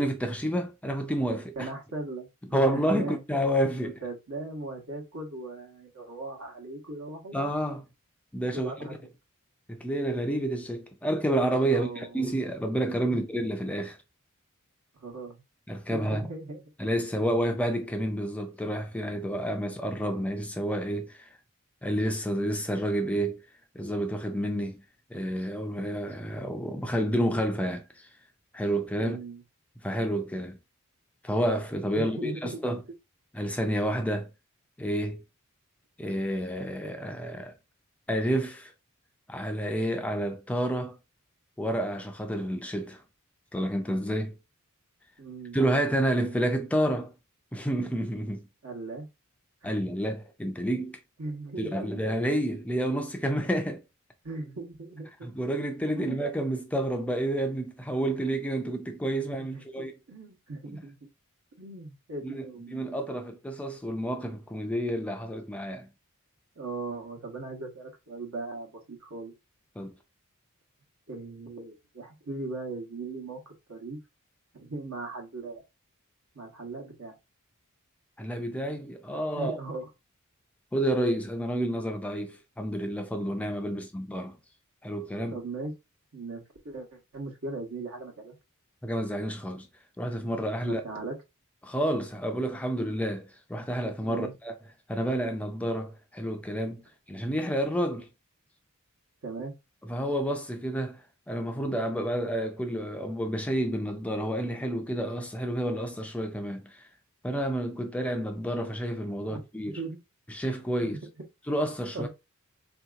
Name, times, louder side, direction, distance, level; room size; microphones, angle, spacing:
voice 1, 0.0-1.7 2.5-3.9 7.3-7.8 8.3-8.7 9.7-14.0 15.7-16.3 16.8-21.4 21.8-23.4 23.7-24.8 25.1-28.1 28.5-29.2 29.8-30.6 31.2-32.8 33.3-34.3 34.8-35.2 36.0-37.6 38.1-38.7 39.3-41.0 41.6-43.0 43.5-44.4 45.5-47.1 47.5-48.4 49.6-51.0 51.6-53.8 55.2-59.9 60.7-60.8 62.2-62.4 62.7-65.9 69.8-69.9 78.2-79.6 80.7-84.4 84.8-85.4 88.8-89.7 90.0-90.8 91.6-94.6 94.9-98.1 99.9-101.0 101.3-106.9 107.2-109.8 110.3-111.0 111.5-112.1, right 1 dB, 5° left, 0.3 m, -29 dB
voice 2, 1.5-3.2 4.0-7.4 8.5-9.1 11.7-12.3 13.1-13.2 14.9-15.4 15.9-16.6 17.2-17.5 29.0-29.4 32.0-32.6 45.2-45.6 48.6-49.1 49.6-49.7 51.2-52.0 54.2-55.3 55.9-56.2 59.4-59.6 60.1-61.1 61.6-63.2 66.5-69.3 71.1-74.0 74.5-75.6 76.3-77.1 79.4-79.9 83.7-83.8 85.3-85.7 86.1-88.3 90.6-91.1 94.0-94.3 99.2-99.5 109.2-109.4 109.8-110.0 110.8-111.1 111.9-112.1, right 3 dB, 70° right, 1.1 m, -38 dB
3.6 x 2.8 x 2.3 m
head